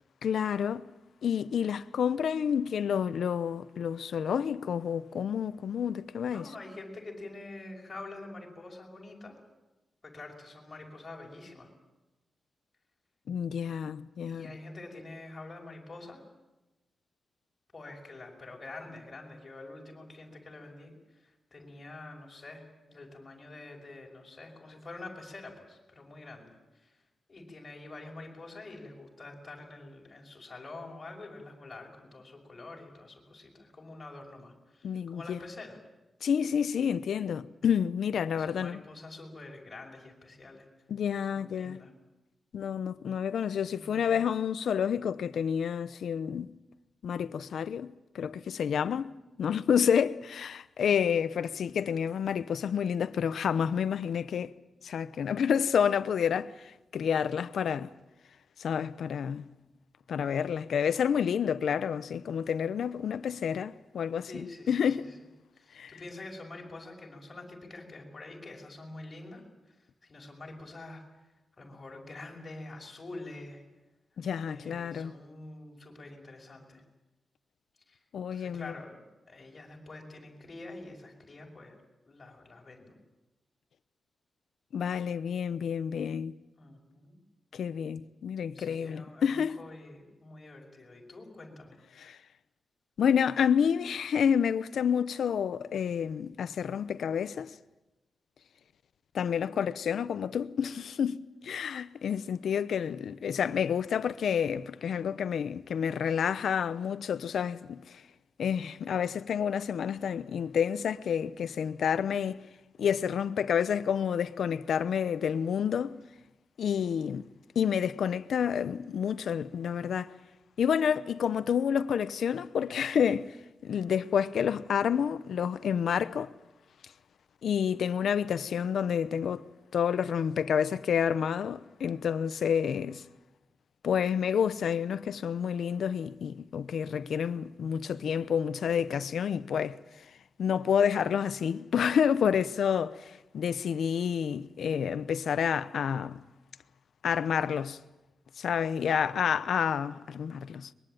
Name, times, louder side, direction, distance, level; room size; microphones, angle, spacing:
voice 1, 0.2-0.8 1.2-6.4 13.3-14.5 34.8-35.4 36.2-38.8 40.9-41.8 42.5-46.5 47.0-49.1 49.4-54.5 54.8-57.9 58.6-59.5 60.1-65.1 65.7-65.9 74.2-75.1 78.1-78.7 84.7-86.3 87.5-89.6 92.0-92.2 93.0-97.5 99.1-108.0 108.4-112.4 112.8-116.0 116.6-117.2 117.5-120.1 120.6-123.4 123.6-126.3 127.4-129.4 129.7-133.0 133.8-139.8 140.4-146.2 147.0-147.8 148.4-150.7, left 7 dB, 75° left, 0.9 m, -29 dB
voice 2, 6.3-9.4 10.0-11.7 14.3-16.2 17.7-27.0 27.3-35.8 38.3-40.7 41.3-41.9 43.7-44.2 64.2-65.2 65.5-71.0 71.6-73.6 74.4-76.8 77.9-78.0 78.3-79.0 79.3-81.8 82.0-82.9 86.6-87.2 88.5-92.1 148.8-149.2, left 2 dB, 30° left, 5.6 m, -46 dB
23.0 x 22.0 x 9.2 m
wide cardioid pair, 165°, 0 cm